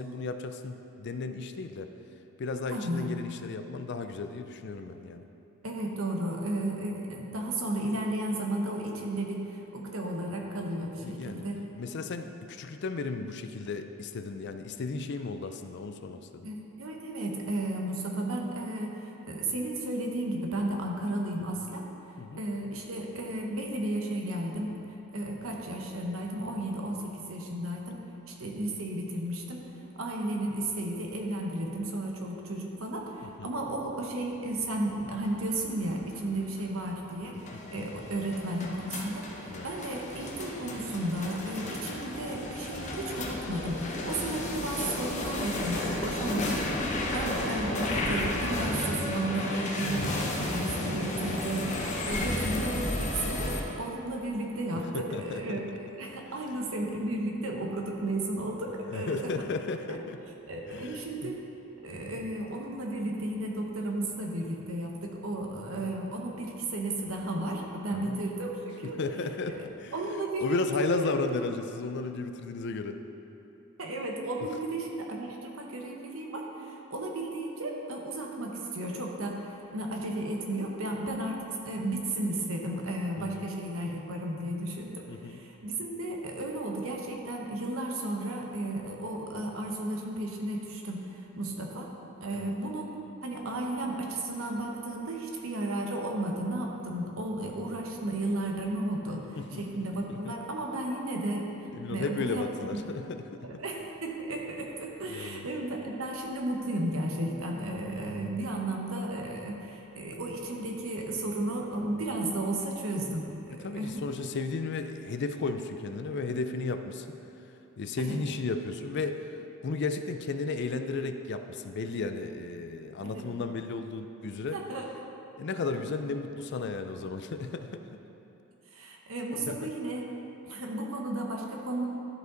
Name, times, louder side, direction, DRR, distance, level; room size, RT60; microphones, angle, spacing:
voice 1, 0.0-1.9 2.4-5.3 11.0-11.5 11.8-16.5 22.2-22.4 33.2-33.5 39.5-39.7 47.1-47.3 54.9-55.6 58.9-60.2 60.7-61.3 65.5-65.9 67.9-68.2 68.8-69.9 70.4-73.0 83.2-83.5 85.1-85.4 92.3-92.6 99.4-99.6 100.1-100.3 101.7-103.6 105.1-105.5 113.5-117.2 117.8-124.6 125.4-127.8 129.5-129.7, left 3 dB, 55° left, 8 dB, 0.4 m, -34 dB
voice 2, 2.7-3.1 5.6-11.7 16.4-21.9 22.4-24.8 25.1-29.6 29.9-37.4 37.7-59.5 59.9-60.0 60.5-61.4 61.8-69.0 69.5-69.6 69.9-71.2 73.8-91.1 91.4-91.9 92.2-92.9 93.2-101.5 101.9-102.4 102.7-102.8 103.5-114.0 118.0-118.2 123.0-123.3 124.5-124.9 128.7-130.1 130.5-131.8, right 1 dB, 70° right, 1 dB, 1.0 m, -34 dB
sound 1, 35.0-53.6, left 1 dB, 35° left, 0.9 m, -33 dB
11.5 x 5.4 x 3.9 m, 2.9 s
head